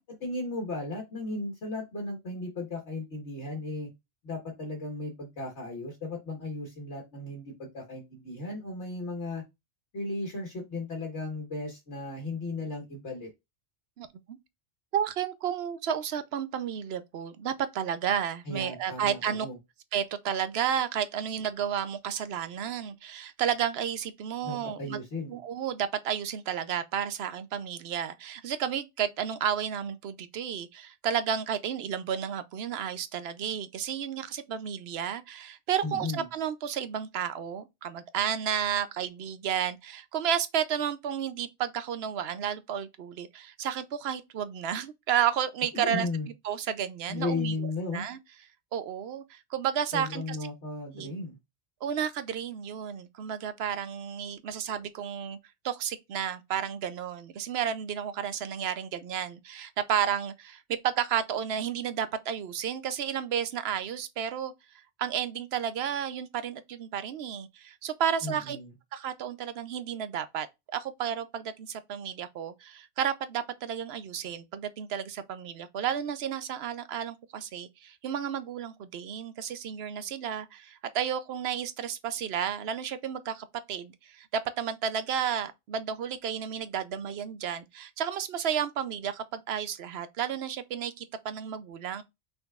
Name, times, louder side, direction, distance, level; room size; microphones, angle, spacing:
voice 1, 0.1-3.9 4.2-9.4 9.9-13.3 18.4-19.6 24.4-25.4 35.8-36.3 45.8-46.3 47.1-48.0 49.9-51.4 68.2-68.7, left 2 dB, 85° left, 1.7 m, -35 dB
voice 2, 14.0-14.4 14.9-19.5 19.9-25.0 25.3-46.1 46.4-47.6 47.9-48.2 48.7-50.4 50.9-51.1 51.8-55.4 55.6-64.5 65.0-68.6 68.9-70.5 70.7-92.0, right 8 dB, 70° right, 0.9 m, -32 dB
5.7 x 3.9 x 2.4 m
omnidirectional pair, 1.1 m